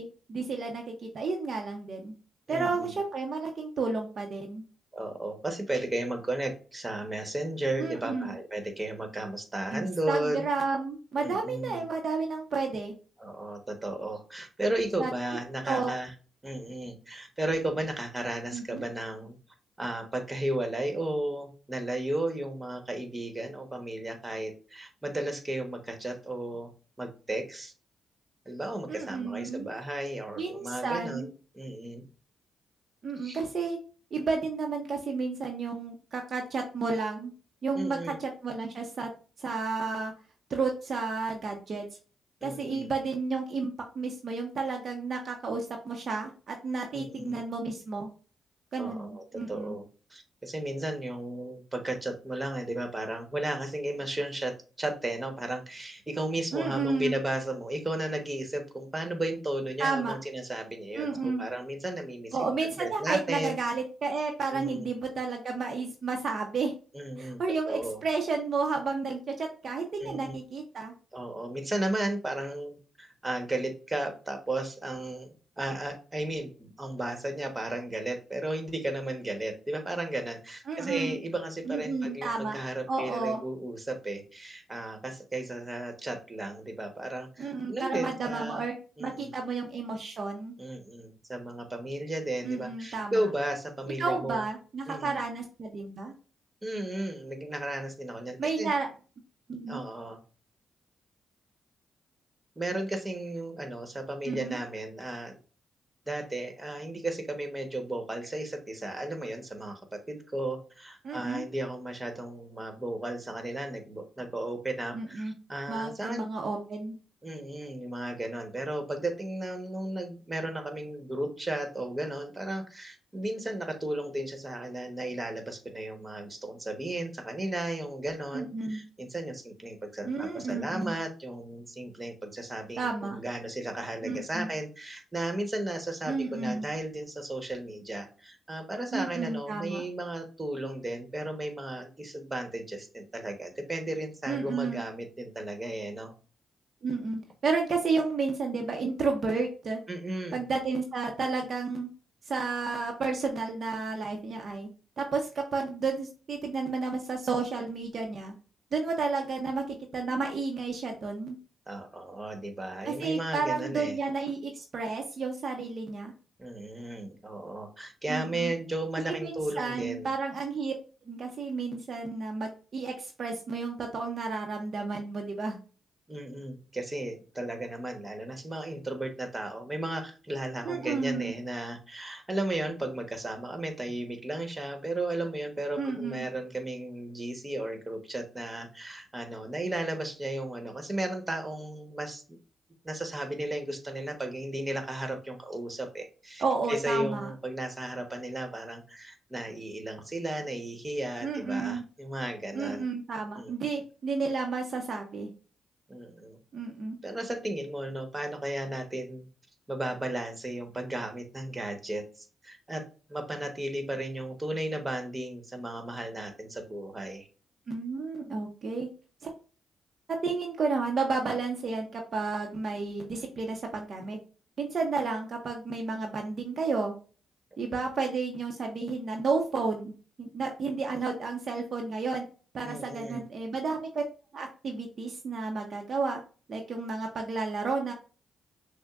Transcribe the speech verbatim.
'Di sila nakikita, yun nga lang din. Pero Mm. siyempre malaking tulong pa din. Oo, kasi puwede kayong mag-connect sa Messenger, 'di ba, Mm. pa puwede kayong magkamustahan dun. Instagram, madami na, eh, Mm. madami ng puwede. Oo, totoo. Pero ikaw Sa ba TikTok. nakaka mm. Pero ikaw ba nakakaranas ka ba Mm. ng, ah, pagkahiwalay o nalayo yung mga kaibigan o pamilya kahit madalas kayong magka-chat o mag-text? Halimbawa, magkasama kayo sa Mm. bahay or mga gano'n, Minsan. mm. Mm, kasi iba din naman kasi minsan yung kaka-chat mo lang, yung Mm. magka-chat mo lang siya sa sa truth sa gadgets. Kasi Mm. iba din yung impact mismo, yung talagang nakakausap mo siya at Mm. natitignan mo mismo, gano'n, Oo, mm. totoo. Kasi minsan yung pagka-chat mo lang, eh, 'di ba, parang wala kasing emosyon siya chat, eh, 'no, parang ikaw mismo habang Mm. binabasa mo, ikaw na nag-iisip kung paano ba yung tono niya habang Tama. sinasabi niya yun. So, Mm. parang minsan Oo, minsan nami-misinterpret nga kahit natin. nagagalit ka, eh, parang hindi Mm. mo talaga mais masabi Mm, or yung totoo. expression mo habang nagcha-chat ka hindi niya Mm. nakikita. Oo, minsan naman parang, ah, galit ka tapos ang, ah, ah, I mean ang basa niya parang galit pero hindi ka naman galit, 'di ba, parang gano'n. Kasi Mm. iba kasi pa rin 'pag Mm, yung tama, magkaharap kayo na oo. nag-uusap, eh, ah, kas kaysa sa chat lang, 'di ba? Parang Mm, gano'n para din sa madama mo or mm. makita mo yung emosyon. Mm, sa mga pamilya din, 'di ba? Mm, Ikaw tama. ba sa pamilya Ikaw mo ba, mm. nakakaranas ka din ba? Mm, naging nakaranas din ako niyan May kasi na mm. oo. Meron kasing yung ano, sa pamilya Mm. namin, ah, dati, ah, hindi kasi kami medyo vocal sa isa't isa, alam mo yun, sa mga kapatid ko, ah, Mm. hindi ako masyadong ma-vocal sa kanila, nagbo nag-o-open up. Mm, Ah, mag sa'kin mga open. mm, yung mga gano'n. Pero pagdating na nung nag meron na kaming group chat o gano'n, parang minsan nakatulong din siya sa'kin na nailalabas ko na yung mga gusto kong sabihin sa kanila, yung gano'n. Mm. Minsan yung simpleng Hmm, mm. pagpapasalamat, yung simpleng pagsasabing kung Tama. gaano sila kahalaga Mm. sa'kin, na minsan nasasabi ko na Mm. dahil din sa social media. Ah, para sa'kin Mm, ano, tama. may mga tulong din pero may mga disadvantages din talaga, depende rin sa Mm. gumagamit din talaga, eh, 'no? Mm, meron kasi yung minsan 'di ba introvert, Mm. pagdating sa talagang sa personal na life niya ay tapos kapag dun titignan mo naman sa social media niya, dun mo talaga na makikita na maingay siya dun. Oo, 'di ba? Yung may Kasi mga parang gano'n, dun eh. niya nai-express yung sarili niya. Mm, oo. Kaya Mm, medyo kasi malaking tulong minsan din. parang ang hirap din kasi minsan na mag i-express mo yung totoong nararamdaman mo, 'di ba? Mm, kasi talaga naman lalo na sa mga introvert na tao, may mga kakilala akong ganyan, Mm. eh, na alam mo yun, 'pag magkasama kami tahimik lang siya, pero alam mo yun, pero 'pag Mm. meron kaming G-C or group chat na ano, nailalabas niya yung ano kasi merong taong mas nasasabi nila yung gusto nila 'pag hindi nila kaharap yung kausap, eh. Oo, Kaysa tama. yung 'pag nasa harapan nila parang naiilang sila, nahihiya, 'di ba? Mm. Yung mga gano'n. Mm, tama. Mm. Hindi hindi nila masasabi. Mm. Mm. Pero sa tingin mo 'no, paano kaya natin mababalanse yung paggamit ng gadgets at mapanatili pa rin yung tunay na bonding sa mga mahal natin sa buhay? Hmm, okey. Sa sa tingin ko naman mababalanse yan kapag may disiplina sa paggamit. Minsan na lang kapag may mga bonding kayo, 'di ba, puwede niyong sabihin na, "No phone." Na hindi allowed ang cellphone ngayon para sa Mm. gano'n, eh, madami kayong activities na magagawa like yung mga paglalaro na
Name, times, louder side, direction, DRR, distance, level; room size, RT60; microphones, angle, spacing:
voice 1, 0.0-2.1 2.5-4.6 7.8-8.4 9.7-12.9 15.0-15.1 15.6-15.9 18.5-18.8 28.9-29.7 30.4-31.3 33.0-33.8 34.1-37.3 37.6-39.1 39.4-40.1 40.5-41.8 42.4-48.1 48.7-49.8 56.5-57.1 59.8-60.2 61.0-61.4 62.3-66.7 67.2-70.9 80.7-81.2 81.7-82.6 82.9-83.4 87.4-90.5 92.4-93.3 94.0-96.1 98.4-98.9 99.5-99.8 104.3-104.6 111.0-111.4 114.9-115.3 115.7-117.0 128.3-128.8 130.0-130.9 132.8-133.2 134.0-134.5 136.1-136.6 138.9-139.8 144.3-144.8 146.8-149.8 150.3-151.9 152.3-154.7 155.0-158.3 158.7-161.4 162.8-166.1 168.1-168.5 169.2-170.7 171.1-175.6 180.6-181.3 185.8-186.2 196.4-197.3 201.2-201.8 202.5-205.3 206.5-207.0 217.7-218.9 219.2-219.3 220.2-224.2 224.6-227.0 227.6-229.9 230.2-232.2 232.5-234.0 234.3-236.2 236.5-237.9, right 4 dB, 55° right, 2 dB, 0.7 m, -32 dB
voice 2, 2.5-2.9 4.9-10.5 11.2-11.8 13.2-16.1 16.4-19.4 19.8-26.7 27.0-27.7 28.4-31.3 31.5-32.0 33.2-33.4 37.7-38.2 42.4-42.9 46.9-47.5 48.8-62.5 62.8-63.6 64.5-64.9 66.9-67.4 67.7-68.0 70.0-70.4 71.1-88.6 89.0-89.3 90.6-94.4 94.9-95.2 96.6-98.7 99.7-100.2 102.6-105.4 106.1-116.3 117.2-146.1 149.9-150.4 161.7-163.9 166.4-170.1 176.1-192.4 192.8-202.9 203.3-203.5 205.9-206.4 207.0-209.3 209.7-212.8 213.1-217.3 232.6-233.2, right 1 dB, 25° right, 5 dB, 1.1 m, -34 dB
6.2 x 2.1 x 2.4 m, 0.37 s
supercardioid pair, 50°, 0 cm